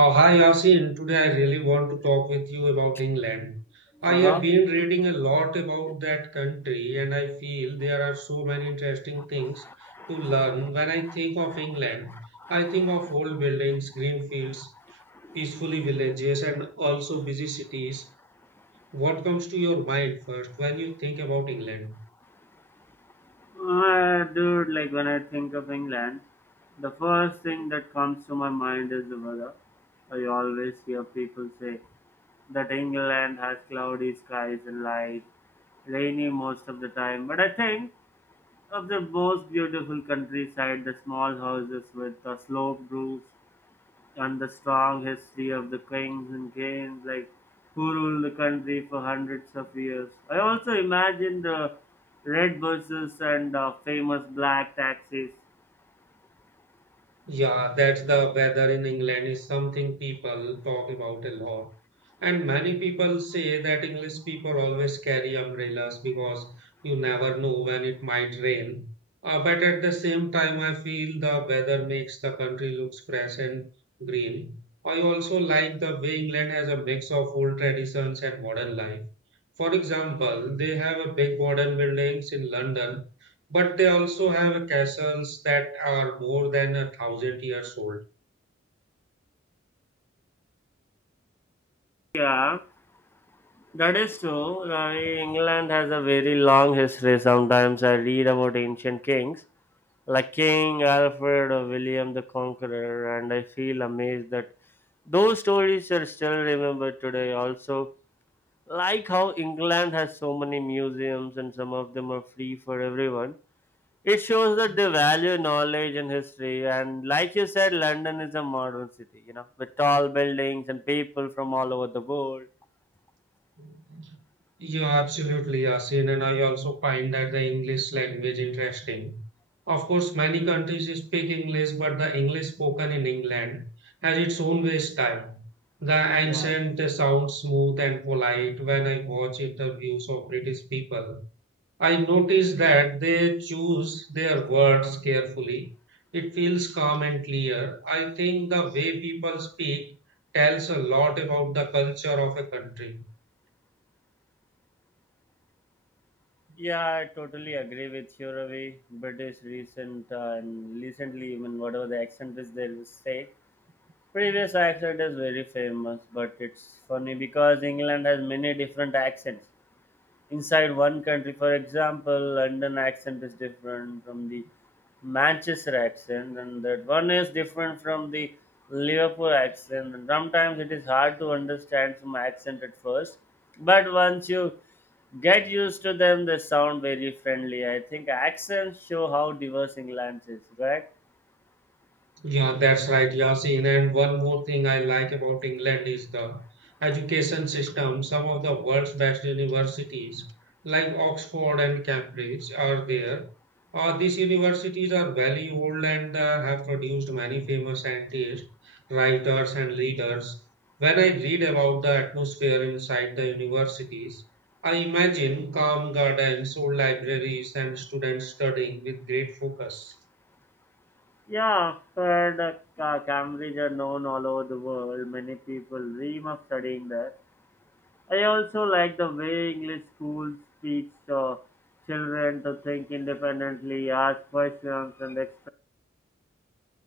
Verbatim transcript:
Oh, hi Yasin, today I really want to talk with you about England. I have Uh-huh. been reading a lot about that country and I feel there are so many interesting things to learn. When I think of England, I think of old buildings, green fields, peacefully villages, and also busy cities. What comes to your mind first when you think about England? Uh, dude, like when I think of England, the first thing that comes to my mind is the weather. I always hear people say that England has cloudy skies and light, rainy most of the time. But I think of the most beautiful countryside, the small houses with the sloped roofs, and the strong history of the kings and queens like who ruled the country for hundreds of years. I also imagine the red buses and uh, famous black taxis. Yeah, that's the weather in England is something people talk about a lot. And many people say that English people always carry umbrellas because you never know when it might rain. Uh, but at the same time, I feel the weather makes the country looks fresh and green. I also like the way England has a mix of old traditions and modern life. For example, they have a big modern buildings in London, but they also have castles that are more than a thousand years old. Yeah, that is true. Uh, England has a very long history. Sometimes I read about ancient kings like King Alfred or William the Conqueror, and I feel amazed that those stories are still remembered today. Also, like how England has so many museums and some of them are free for everyone. It shows that they value knowledge and history. And like you said, London is a modern city, you know, with tall buildings and people from all over the world. Yeah, absolutely, Yasin. And I also find that the English language interesting. Of course, many countries speak English, but the English spoken in England has its own way style. The Yeah. ancient sounds smooth and polite when I watch interviews of British people. I notice that they choose their words carefully. It feels calm and clear. I think the way people speak tells a lot about the culture of a country. Yeah, I totally agree with you, Ravi. British recent uh, and recently, even whatever the accent is they will say. Previous accent is very famous, but it's funny because England has many different accents inside one country. For example, London accent is different from the Manchester accent, and that one is different from the Liverpool accent. And sometimes it is hard to understand some accent at first, but once you get used to them, they sound very friendly. I think accents show how diverse England is, right? Yeah, that's right, Yasin. And one more thing I like about England is the education system. Some of the world's best universities, like Oxford and Cambridge, are there. Uh, these universities are very old and uh, have produced many famous scientists, writers, and leaders. When I read about the atmosphere inside the universities, I imagine calm gardens, old libraries, and students studying with great focus. Yeah, heard uh, Ca- Cambridge are known all over the world. Many people dream of studying there. I also like the way English schools teach uh, children to think independently, ask questions, and express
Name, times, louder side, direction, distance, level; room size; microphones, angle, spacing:
voice 1, 0.0-3.5 4.0-9.6 10.1-12.2 12.5-14.7 15.3-18.0 18.9-22.0 57.3-61.7 62.2-66.5 66.8-68.9 69.2-73.7 74.0-74.6 74.8-79.0 79.6-83.0 83.5-88.0 123.6-124.0 124.6-129.2 129.7-133.7 134.0-135.4 135.8-141.2 141.8-145.7 146.1-149.9 150.3-153.0 192.2-196.4 196.8-200.3 200.6-203.3 203.7-208.5 208.9-210.3 210.8-214.2 214.6-219.9, right 3 dB, 70° right, 1.2 m, -25 dB
voice 2, 4.1-4.5 9.4-10.3 12.4-12.5 15.3-15.4 23.5-26.2 26.8-29.5 30.1-31.8 32.5-35.2 35.9-37.9 38.7-43.2 44.2-47.2 47.8-51.7 52.2-55.3 92.1-92.6 93.7-99.4 100.1-104.4 105.1-107.9 108.7-113.3 114.0-118.9 119.3-119.4 119.8-122.5 136.3-136.5 156.6-163.3 164.1-169.4 170.3-174.4 175.0-178.3 178.7-183.1 183.6-184.5 185.1-190.8 221.3-227.1 228.1-230.4 230.6-231.4 231.9-235.5, left 2 dB, 10° left, 0.6 m, -26 dB
11.0 x 7.9 x 2.7 m
head